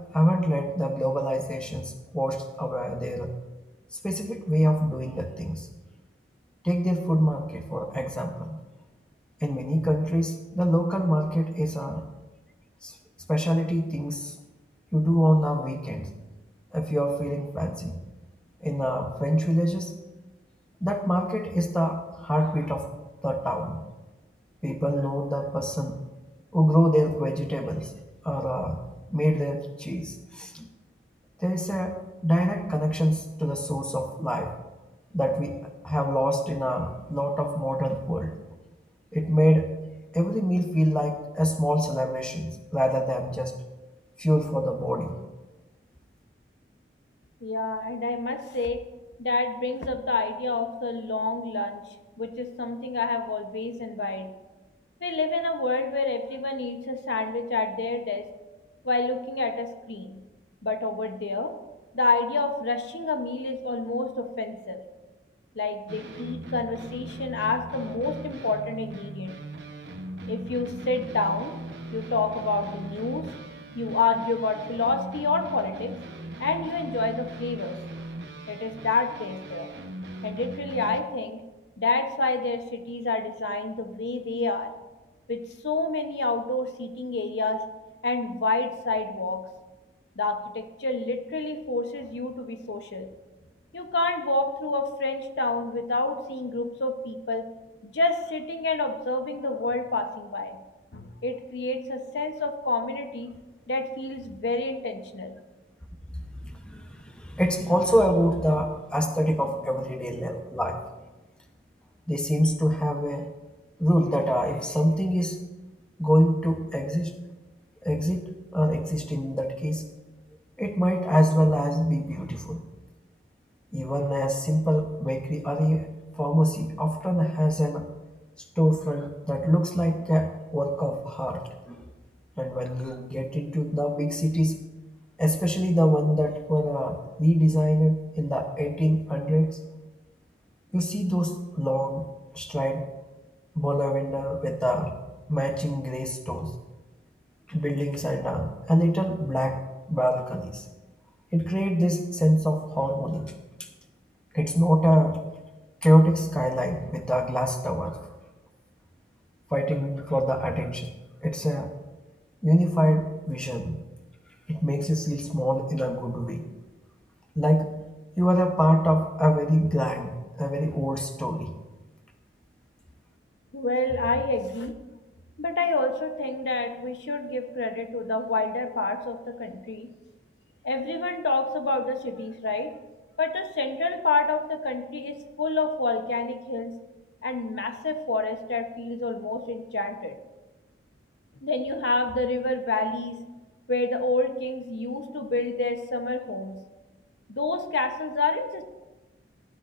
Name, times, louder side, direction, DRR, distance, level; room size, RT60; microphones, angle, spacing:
voice 1, 0.0-3.3 4.0-5.7 6.6-8.6 9.4-12.0 12.8-12.9 13.3-14.3 14.9-16.1 16.7-18.0 18.6-19.9 20.8-22.9 23.2-23.8 24.6-26.0 26.5-27.9 28.2-28.8 29.1-30.7 31.4-34.5 35.1-35.6 35.8-38.4 39.1-39.7 40.1-43.5 44.2-45.2 106.1-110.8 112.1-113.3 113.8-115.4 116.0-117.1 117.8-119.8 120.6-122.6 123.7-125.9 126.2-127.8 128.6-131.8 132.4-134.6 135.2-139.6 140.7-142.1 142.3-142.8 143.5-145.0 145.3-146.5 147.5-149.6 149.9-150.6 151.3-153.3 153.6-153.7 154.3-155.2 155.8-158.0 159.5-160.9 161.2-161.7 162.4-163.8 164.5-166.4 167.4-167.7 168.2-171.5, equal, 5° left, 3 dB, 0.9 m, -25 dB
voice 2, 47.4-48.8 49.2-51.8 52.2-54.3 55.0-58.3 58.8-60.2 60.6-61.5 61.9-64.8 65.6-69.3 70.3-71.5 71.9-73.3 73.7-75.9 76.4-77.8 78.5-79.7 80.2-81.4 81.8-84.7 85.3-87.6 88.0-89.4 90.2-93.1 93.7-97.5 97.8-100.6 100.9-103.3 103.7-105.4 173.5-174.7 175.4-179.9 180.6-182.7 183.2-186.7 187.2-190.1 191.4-193.2 193.7-196.6 197.3-198.6, left 3 dB, 80° left, 7 dB, 0.9 m, -28 dB
sound 1, 65.9-81.0, right 1 dB, 75° right, 1.0 m, -39 dB
16.0 x 12.0 x 2.6 m, 1.1 s
head